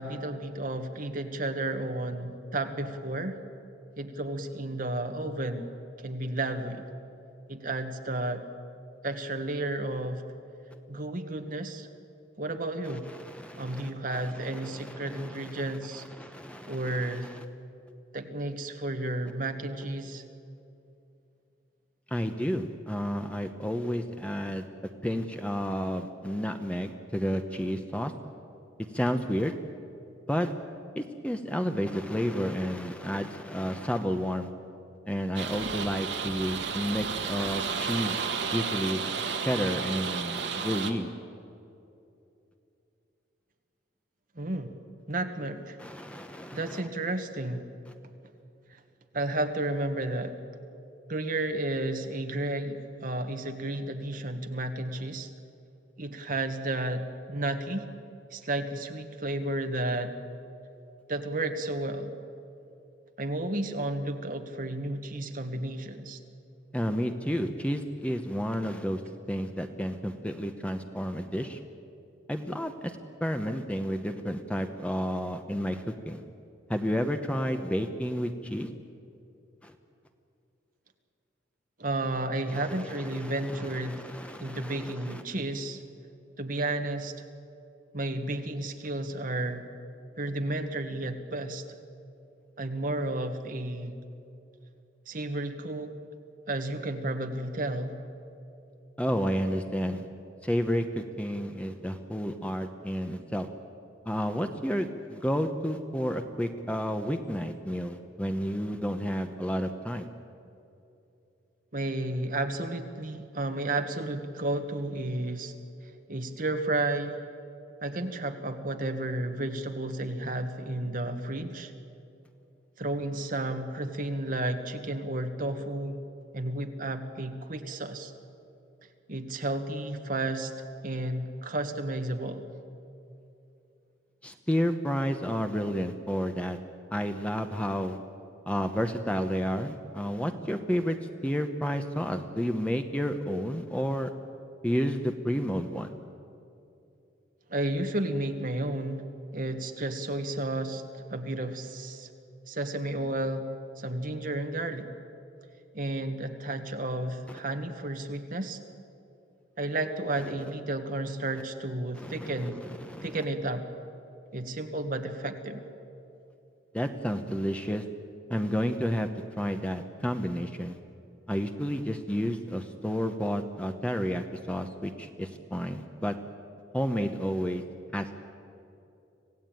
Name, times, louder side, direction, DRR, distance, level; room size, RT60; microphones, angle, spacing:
voice 1, 0.0-3.4 4.0-5.7 6.0-6.8 7.5-8.4 9.0-10.2 10.9-11.9 12.4-13.0 13.6-16.0 16.7-17.3 18.1-20.2 44.3-44.7 45.1-45.8 46.5-47.7 48.7-48.8 49.1-50.4 51.1-55.3 56.0-57.9 58.3-60.1 61.1-62.1 63.2-66.2 81.8-84.1 84.4-85.8 86.4-87.1 87.9-89.7 90.2-91.6 92.6-93.9 95.1-95.9 96.5-97.9 111.7-115.5 116.1-117.2 117.8-121.7 122.8-126.0 126.3-128.1 129.1-130.5 130.8-132.5 147.5-149.1 149.3-152.1 152.5-154.9 155.7-158.6 159.6-162.6 163.0-163.7 164.3-165.6, right 2 dB, 45° right, 6 dB, 1.5 m, -32 dB
voice 2, 12.9-14.3 14.6-15.6 16.2-17.4 22.1-24.7 25.0-28.1 28.9-29.6 30.3-30.5 30.9-34.5 35.1-38.2 38.5-39.0 39.4-41.1 45.8-46.8 66.7-69.0 69.3-71.6 72.3-76.2 76.7-78.7 79.6-79.7 82.5-85.2 99.0-100.0 100.4-103.5 104.0-110.0 134.2-136.6 136.9-138.0 138.5-141.0 141.2-144.1 144.6-145.9 162.0-162.5 162.8-163.2 166.7-167.8 168.3-170.8 171.3-176.1 176.7-177.6 177.9-178.1, equal, 5° left, 6 dB, 0.9 m, -31 dB
sound 1, 35.4-40.9, right 5 dB, 60° right, 1.8 m, -32 dB
26.0 x 17.0 x 9.1 m, 2.7 s
head